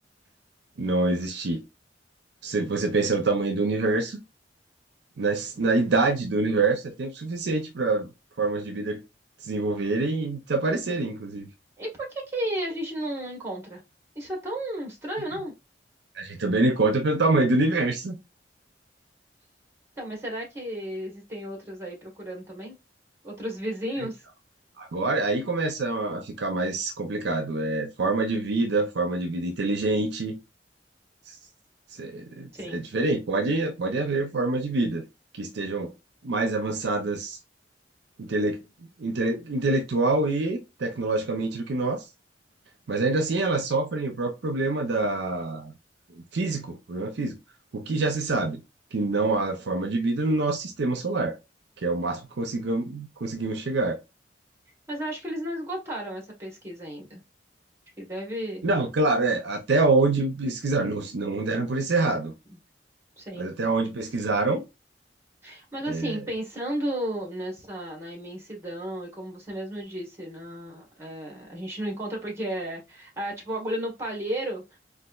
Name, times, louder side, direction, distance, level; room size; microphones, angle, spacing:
voice 1, 0.8-1.6 2.4-4.2 5.2-8.1 8.4-9.0 9.4-11.5 16.1-18.2 24.0-24.1 24.8-30.4 31.3-31.4 31.9-35.0 35.3-35.9 36.2-37.4 38.2-38.6 39.0-42.0 42.9-45.7 46.1-47.4 47.7-48.6 48.9-51.4 51.8-54.0 58.6-62.3 63.4-64.6 65.9-66.2, right 3 dB, 65° right, 0.5 m, -26 dB
voice 2, 11.8-13.8 14.1-15.5 20.0-22.8 23.2-24.2 32.5-32.8 54.9-57.2 58.0-58.6 62.0-62.1 63.2-63.5 65.4-74.8, right 1 dB, 15° right, 1.3 m, -33 dB
4.0 x 2.4 x 2.3 m
head